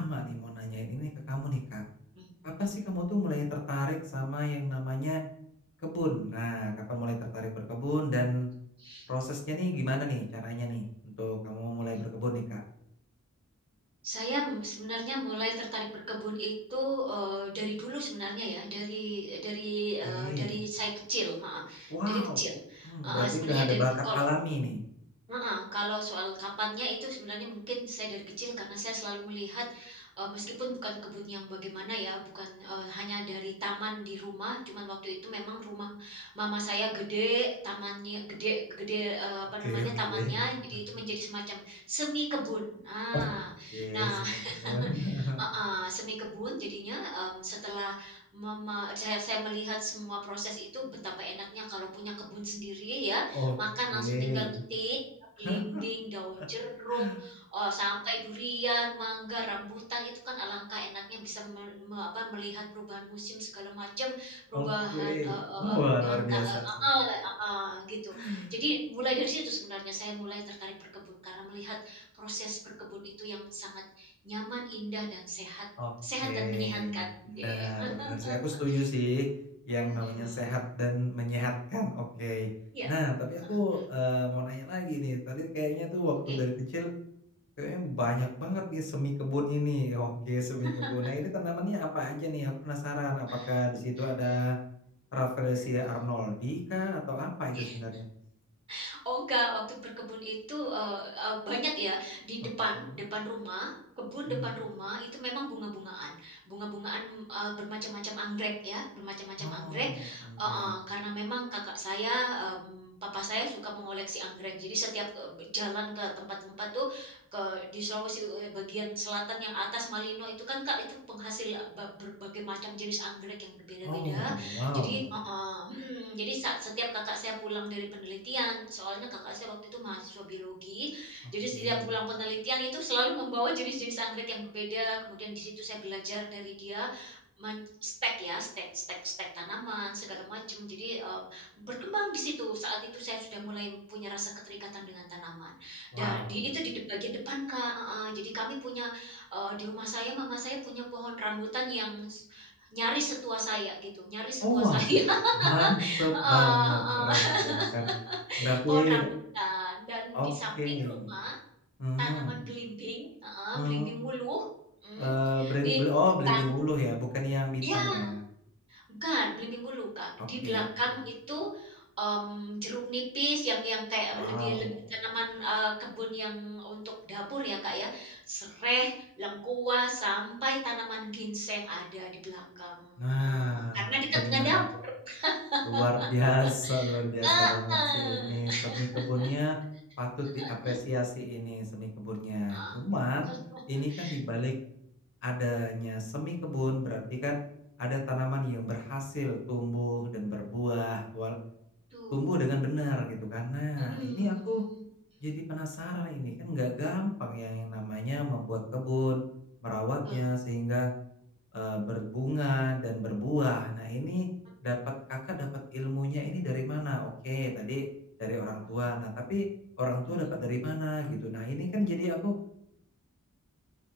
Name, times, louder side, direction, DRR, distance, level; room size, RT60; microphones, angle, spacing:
voice 1, 0.0-1.8 2.4-5.2 5.8-8.5 9.1-10.8 11.2-12.6 20.0-20.6 21.9-22.4 22.9-24.8 39.6-40.3 43.1-43.3 43.7-44.1 44.6-45.4 53.3-53.5 53.9-54.6 55.4-55.8 56.4-56.5 56.9-57.2 64.5-66.5 68.1-68.5 75.8-75.9 76.2-79.3 79.7-82.5 82.8-86.9 87.6-94.6 95.1-98.0 104.3-104.5 109.4-109.9 110.2-110.7 123.8-125.1 131.5-131.8 145.9-146.5 154.4-154.8 155.4-157.9 158.4-159.1 160.1-160.3 160.6-161.1 161.8-162.4 163.5-163.9 165.0-168.2 170.4-170.6 174.1-174.8 183.0-184.5 185.7-189.6 190.0-193.3 193.7-194.5 195.2-197.4 197.8-201.4 202.1-204.6 205.2-209.2 209.6-210.9 211.5-214.3 214.6-214.8 215.1-217.9 218.2-219.5 219.8-222.3, left 1 dB, 55° left, 1 dB, 0.6 m, -32 dB
voice 2, 8.8-9.1 11.9-12.0 14.0-24.2 25.3-55.0 55.4-75.6 76.0-78.4 79.8-80.5 82.7-82.9 86.3-86.4 90.6-90.9 93.3-93.6 94.0-94.1 97.5-97.8 98.7-160.5 160.8-161.4 162.0-164.5 164.8-165.8 166.3-166.5 167.6-168.1 168.7-174.6 174.9-186.1 186.4-189.3 190.4-190.8 192.5-192.8 193.3-193.6 193.9-194.2 201.9-202.3 203.8-204.8 208.5-208.6 210.0-210.2 218.5-218.8 220.1-220.3, right 1 dB, 25° right, -2 dB, 0.7 m, -35 dB
2.6 x 2.1 x 2.6 m, 0.71 s
head